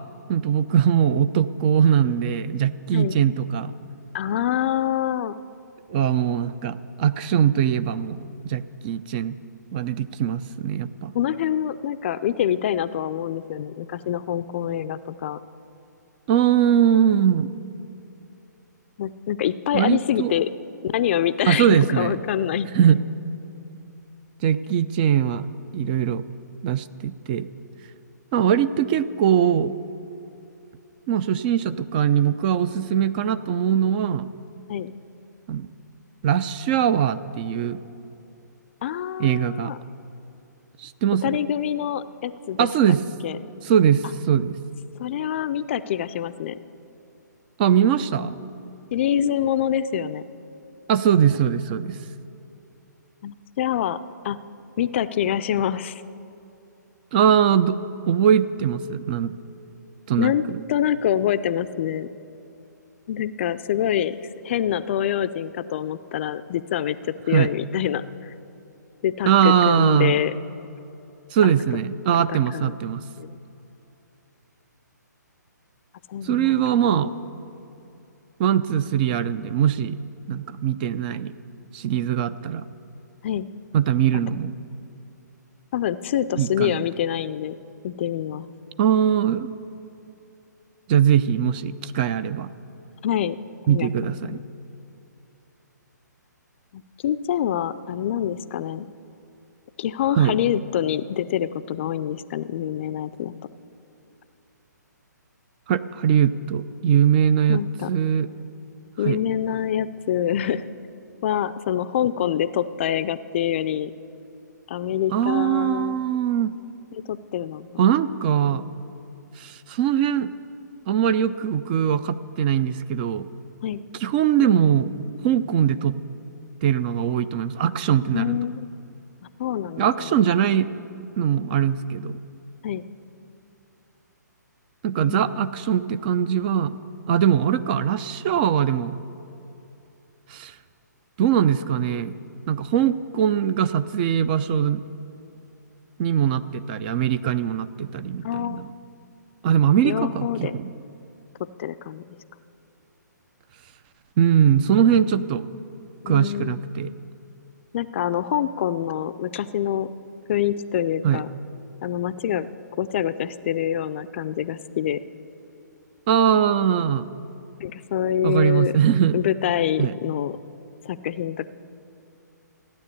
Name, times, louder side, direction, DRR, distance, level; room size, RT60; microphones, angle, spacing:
voice 1, 0.3-3.7 5.9-9.4 9.7-11.1 16.3-17.5 19.7-20.3 21.5-22.1 22.7-23.0 24.4-25.5 25.7-26.2 26.6-27.5 28.3-29.7 31.1-34.3 35.5-35.7 36.2-37.8 39.2-39.7 40.8-41.4 42.6-43.0 43.6-44.6 47.6-48.4 50.9-52.0 57.1-57.8 58.1-59.3 60.1-60.6 67.3-67.5 69.3-70.2 71.3-73.0 76.2-77.1 78.4-80.0 80.3-81.3 81.7-82.7 83.7-84.5 86.4-86.8 88.8-89.5 90.9-92.5 93.7-94.4 100.2-100.3 105.7-107.6 107.9-108.3 109.0-109.2 115.1-116.5 117.8-118.6 119.4-120.3 120.9-123.3 124.0-124.9 125.2-126.0 126.6-128.3 129.8-130.7 131.2-132.2 134.8-136.8 137.1-139.0 140.3-140.5 141.2-142.1 142.5-144.8 146.0-148.7 149.4-150.7 154.2-155.5 156.1-156.9 161.0-161.2 166.1-167.1 168.2-169.2 169.8-169.9, right 9 dB, 30° right, 14 dB, 0.4 m, -21 dB
voice 2, 4.1-5.4 11.1-15.4 19.0-20.5 20.8-22.7 34.7-34.9 38.8-39.8 41.2-43.0 43.2-43.4 45.0-46.6 48.9-50.3 53.2-54.0 54.2-54.4 54.8-56.0 60.2-60.4 60.7-62.1 63.1-64.2 64.4-67.0 67.3-68.3 69.0-70.3 71.4-71.5 72.3-72.8 73.2-73.3 76.1-76.6 83.2-83.5 85.7-87.6 87.8-88.4 93.0-93.4 93.7-94.4 96.7-98.9 99.8-103.3 107.5-107.9 109.0-110.6 111.2-113.9 114.7-116.0 116.9-117.8 118.4-118.8 123.6-123.8 128.1-128.7 129.4-130.1 132.6-132.9 135.0-135.5 148.2-148.7 149.8-150.5 151.6-152.0 156.0-156.6 157.7-159.9 160.3-161.3 161.8-162.5 162.8-165.0 167.6-168.7 169.1-170.4 170.8-171.5, left 10 dB, 40° left, 14 dB, 0.5 m, -26 dB
14.5 x 9.5 x 8.3 m, 2.9 s
figure-of-eight pair, 135°, 10 cm